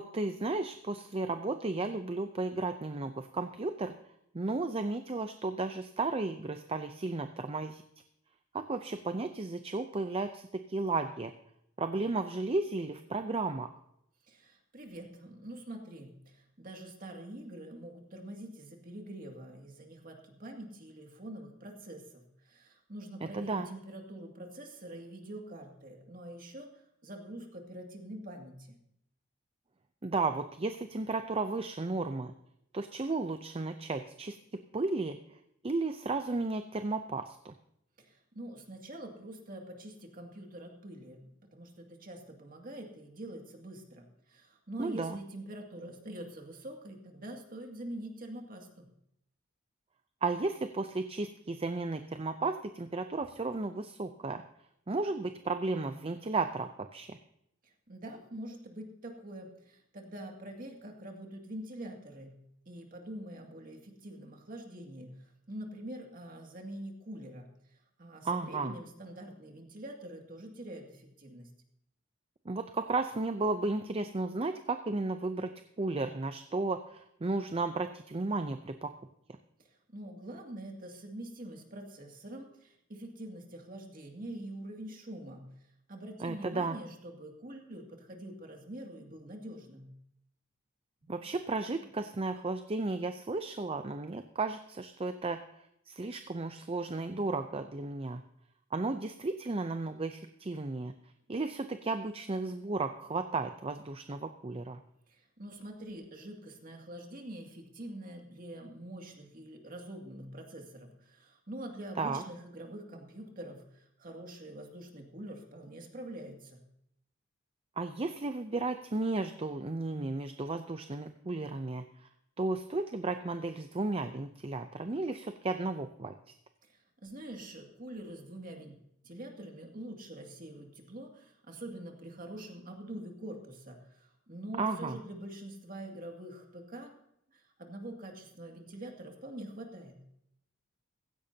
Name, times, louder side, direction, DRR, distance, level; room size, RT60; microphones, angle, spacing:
voice 1, 0.0-3.9 4.3-7.8 8.5-11.3 11.8-13.7 23.2-23.7 30.0-32.3 32.7-34.4 34.7-35.2 35.6-37.5 44.8-45.2 50.2-54.4 54.9-57.2 68.2-68.7 72.5-75.5 75.8-78.9 86.2-86.8 91.1-95.4 95.9-98.2 98.7-100.9 101.3-104.8 112.0-112.2 117.8-122.1 122.4-126.1 134.6-135.0, right 3 dB, 30° right, 8 dB, 0.6 m, -34 dB
voice 2, 14.3-28.8 38.0-48.9 57.6-62.4 62.7-67.5 68.0-71.5 79.6-85.5 85.9-89.9 91.0-91.3 91.8-91.9 105.1-116.6 126.7-128.8 129.0-136.9 137.3-140.0, right 1 dB, 45° right, 2 dB, 2.3 m, -45 dB
15.5 x 15.5 x 2.8 m, 0.76 s
head